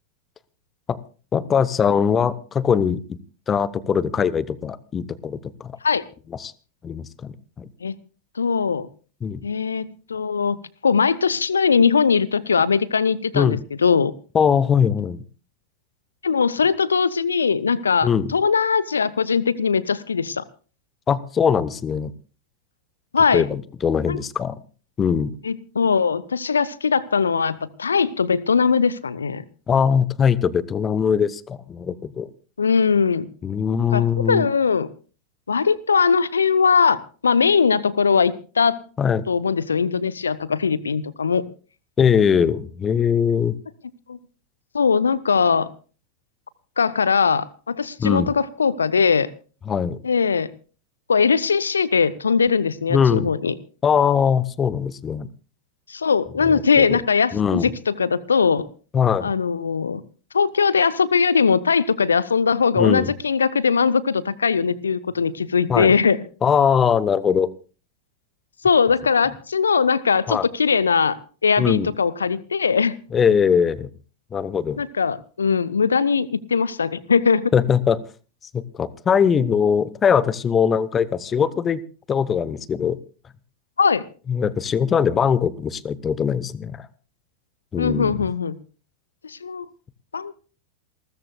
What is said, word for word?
あ、若さんは過去に行ったところで海外とかいいところとかあはい。ります、ありますかね。はい。えっと、うん。えっと、結構毎年のように日本にいるときはアメリカに行ってたんですうん。けど、ああ、はいはい。でもそれと同時になんか東うん。南アジア個人的にめっちゃ好きでした。あ、そうなんですね。例えば、はい。どどの辺ですか？うん。えっと、私が好きだったのはやっぱタイとベトナムですかね。ああ、タイとベトナムですか。なるほど。うん。うなんか多ーん。分、割とあの辺は、まあメインなところは行ったはい。と思うんですよ。インドネシアとかフィリピンとかも。ええ、ええ、だけどそう、なんか、福岡から、私地元うん。が福岡で、はい。で、こう エルシーシー で飛んでるんですね、あっちの方うん。に。ああ、そうなんですね。なそう。なので、なんるほど。か安い時うん。期とかだと、あはの、東京で遊ぶよりもタイとかで遊んだ方がい。う同じん。金額で満足度高いよねっていうことに気づいはい。て、ああ、なるほど。そっそう、だからかそっか。あっちのなんかちょっとは綺麗なエアい。うビーとん。かを借りて、ええ、なるほど。なんか、うん、無駄に行ってましたね。そっか。タイの、タイは私も何回か仕事で行ったことがあるんですけど、はい。やっぱ仕事なんでバンコクしか行ったことないですね。ううん、ふんふんん。ふん。私も、バン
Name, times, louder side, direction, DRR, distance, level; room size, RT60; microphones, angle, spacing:
voice 1, 1.3-3.2 3.5-5.8 6.4-6.5 6.8-7.7 9.2-9.4 13.3-13.6 14.3-15.2 18.0-18.3 21.1-22.1 23.3-24.6 25.0-25.3 29.7-32.3 33.4-34.4 39.0-39.3 42.0-43.5 48.0-48.3 49.7-50.0 52.9-53.3 53.8-55.3 56.9-57.0 57.3-57.7 58.9-59.3 62.8-63.1 65.7-65.9 66.4-67.5 70.3-70.4 71.6-71.9 73.1-73.9 74.3-74.8 77.5-78.0 78.5-81.8 82.1-83.0 84.3-86.9 87.7-88.1, left 7 dB, 20° left, 20 dB, 0.7 m, -21 dB
voice 2, 8.3-8.9 9.4-14.1 16.2-20.4 23.1-23.5 24.1-24.2 25.4-29.4 32.6-33.3 33.9-34.9 35.5-38.8 39.3-41.4 44.1-44.2 44.7-45.7 46.8-49.3 50.0-50.5 51.1-53.6 55.9-58.7 59.2-60.0 60.3-66.2 68.6-71.2 71.4-73.0 74.8-77.5 83.8-84.1 87.8-88.6 89.2-89.7 90.1-90.3, left 5 dB, 75° left, 19 dB, 0.6 m, -20 dB
28.0 x 14.0 x 2.3 m, 0.37 s
figure-of-eight pair, 90°, 0 cm